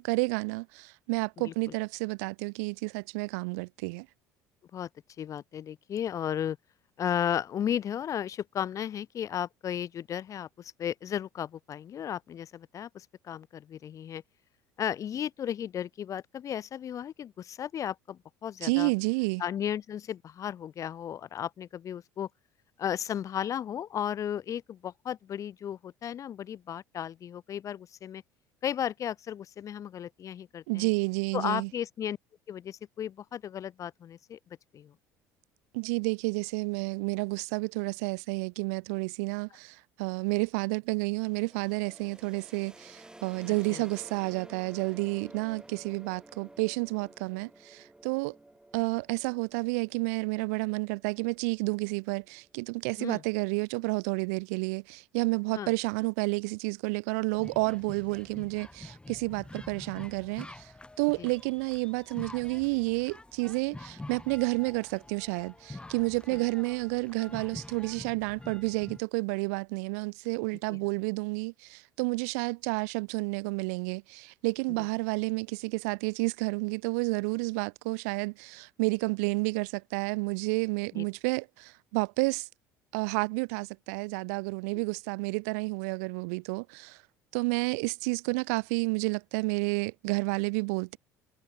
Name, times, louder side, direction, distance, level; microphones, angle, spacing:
voice 1, 0.0-4.1 18.6-19.4 30.7-31.7 35.7-48.4 48.7-60.7 61.0-82.5 82.9-87.0 87.3-91.0, right 30 dB, 65° right, 0.4 m, -30 dB
voice 2, 5.2-6.6 7.0-14.2 14.8-18.9 19.4-22.3 22.8-28.2 28.6-30.9 31.3-32.2 32.5-34.4 34.7-34.9 43.7-43.8 53.0-53.2 55.5-55.7 61.2-61.3 66.3-66.4 70.7-70.8 80.9-81.0 84.7-84.8, left 9 dB, 40° left, 0.5 m, -34 dB
sound 1, 41.2-52.9, right 2 dB, 10° right, 1.4 m, -53 dB
sound 2, 57.3-69.0, left 2 dB, 10° left, 2.7 m, -47 dB
figure-of-eight pair, 65°, 9 cm